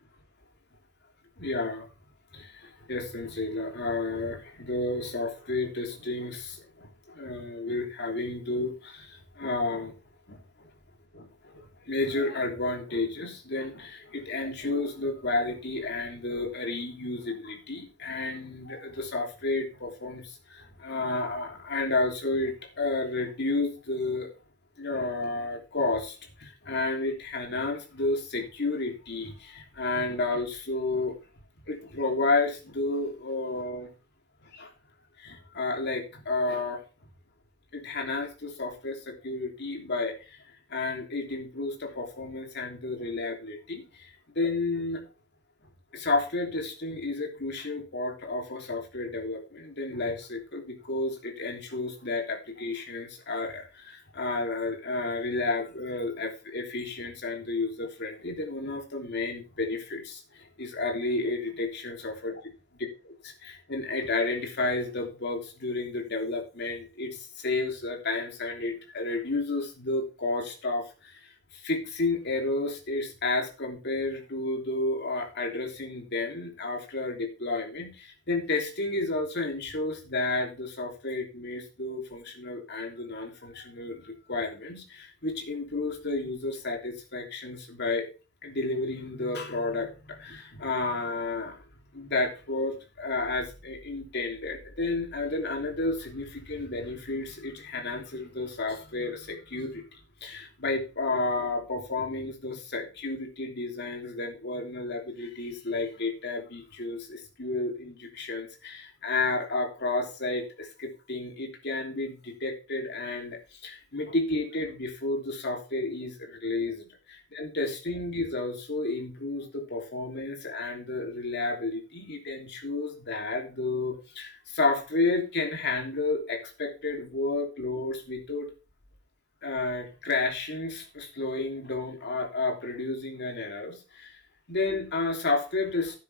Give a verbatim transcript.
Yeah, yes, Sanjay. Uh, the software testings uh, will having the um, major advantages. Then it ensures the quality and the reusability, and the software it performs, uh, and also it uh, reduce the uh, cost, and it enhance the security, and also it provides the uh, uh, like uh, it enhances the software security by, and it improves the performance and the reliability. Then software testing is a crucial part of a software development then life cycle because it ensures that applications are are uh, reliable, eff- efficient, and the user friendly. Then one of the main benefits is early detections of a de- defects. Then it identifies the bugs during the development. It saves the times and it reduces the cost of fixing errors is as compared to the uh, addressing them after deployment. Then testing is also ensures that the software it meets the functional and the non-functional requirements, which improves the user satisfactions by delivering the product uh, that worked uh, as intended. Then, uh, then another significant benefits it enhances the software security by uh, performing the security designs, then vulnerabilities like data breaches, S Q L injections, or uh, cross-site scripting, it can be detected and mitigated before the software is released. Then testing is also improves the performance and the reliability. It ensures that the software can handle expected workloads without uh, crashing, s- slowing down, or uh, producing an errors. Then uh, software test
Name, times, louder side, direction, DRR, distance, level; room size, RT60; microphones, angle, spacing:
voice 1, 1.4-1.9 2.3-9.9 10.3-10.7 11.1-24.3 24.8-31.2 31.7-33.9 34.5-34.7 35.2-36.8 37.7-40.4 40.7-45.0 45.9-62.3 63.0-88.1 88.4-91.6 91.9-128.5 129.4-134.2 134.5-136.0, left 2 dB, 55° left, 2 dB, 3.2 m, -31 dB
12.5 x 9.5 x 3.5 m, 0.32 s
head